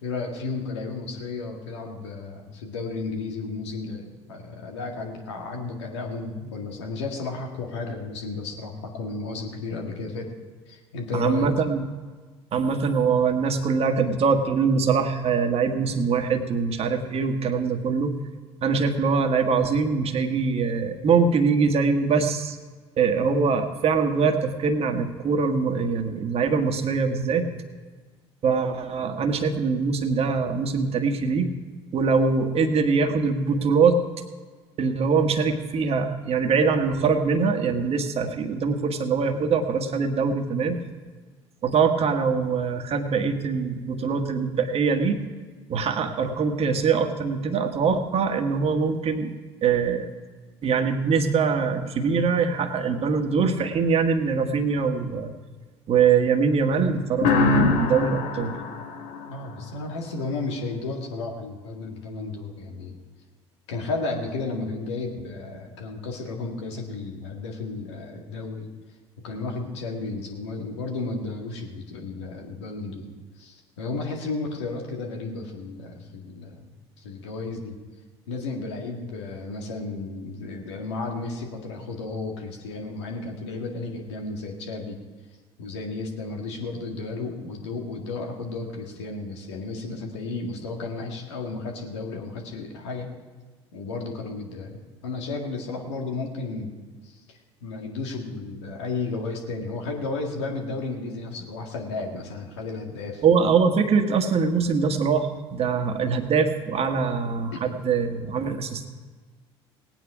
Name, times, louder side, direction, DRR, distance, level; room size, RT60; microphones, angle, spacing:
voice 1, 0.0-10.3 10.7-11.5 59.3-63.0 63.7-68.7 69.2-73.1 73.4-76.6 77.0-77.7 78.3-85.0 85.6-93.1 93.7-96.8 97.0-103.2, left 3 dB, 85° left, 1 dB, 1.9 m, -33 dB
voice 2, 11.1-11.8 12.5-18.1 18.6-22.6 23.0-27.5 28.4-31.5 31.9-34.0 34.8-40.8 41.6-45.2 45.7-49.3 49.6-50.1 50.6-55.3 55.9-58.5 103.2-108.9, right 5 dB, 45° right, 6 dB, 1.5 m, -23 dB
sound 1, 57.2-59.9, left 3 dB, 65° left, 1.6 m, -24 dB
17.5 x 9.3 x 4.9 m, 1.4 s
hypercardioid pair, 65°, 14 cm